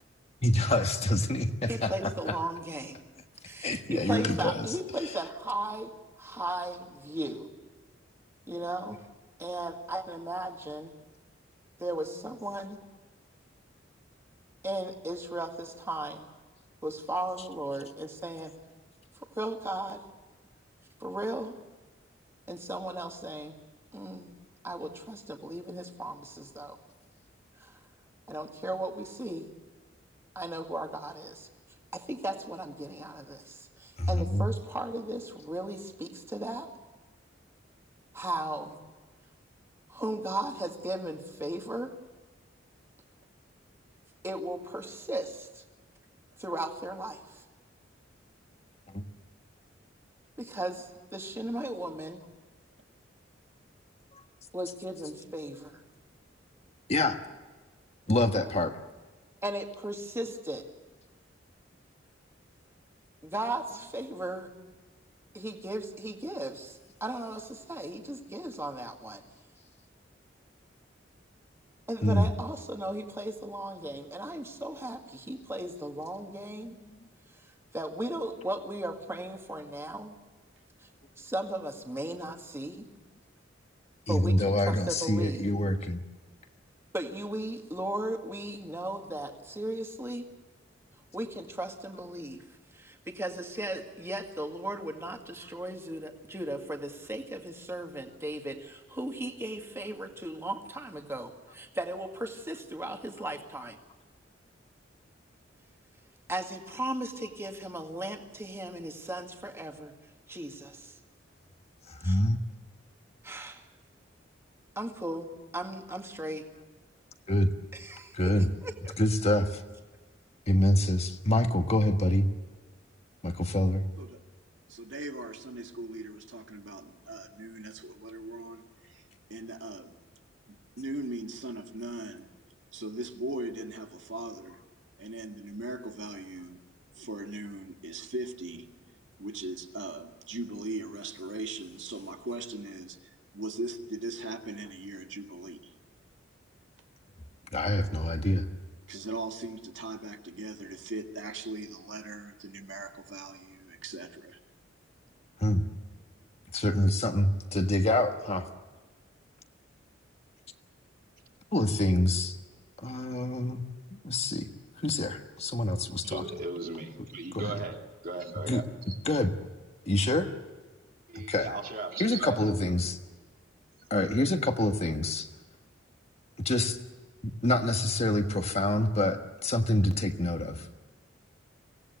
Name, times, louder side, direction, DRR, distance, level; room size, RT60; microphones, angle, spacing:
voice 1, 0.4-1.9 2.2-2.3 3.6-4.7 34.0-34.5 48.9-49.0 56.9-57.2 58.1-58.8 72.0-72.3 76.9-77.0 84.1-86.0 111.9-112.4 117.3-117.5 118.1-118.5 119.0-119.6 120.5-122.3 123.2-123.8 147.5-148.5 155.4-155.6 156.5-158.5 161.5-162.4 162.8-163.6 163.9-164.5 164.8-166.2 167.3-167.5 168.5-168.6 169.0-169.3 169.9-170.3 171.3-171.5 172.0-173.0 173.9-175.3 176.4-176.8 177.4-180.7, left 1 dB, 35° left, 6 dB, 1.4 m, -26 dB
voice 2, 1.7-3.0 3.5-5.9 6.2-7.5 8.5-9.0 9.4-10.9 11.8-12.8 14.6-16.3 16.8-18.5 19.4-20.1 21.0-21.6 22.5-23.5 23.9-24.3 24.6-26.8 27.6-27.7 28.3-29.5 30.4-31.5 31.9-36.7 38.1-38.8 39.9-41.9 44.2-45.6 46.4-47.4 50.4-52.2 54.5-55.7 59.4-60.7 63.2-64.5 65.3-69.2 71.9-76.8 77.7-80.1 81.2-82.9 84.1-85.5 86.9-90.3 91.1-92.4 92.7-103.8 106.3-109.9 110.3-111.0 112.0-112.2 113.2-113.6 114.8-115.3 115.5-116.5 117.7-118.7, right 1 dB, 15° right, 4 dB, 2.0 m, -36 dB
voice 3, 124.7-129.0 129.3-129.9 130.5-132.3 132.7-134.6 135.0-136.6 137.0-138.7 139.2-143.0 143.3-145.7 148.9-154.4, right 2 dB, 85° right, 5 dB, 1.9 m, -39 dB
voice 4, 166.0-169.0 171.1-172.4, right 3 dB, 50° right, 3 dB, 2.5 m, -37 dB
24.0 x 17.5 x 8.0 m, 1.3 s
head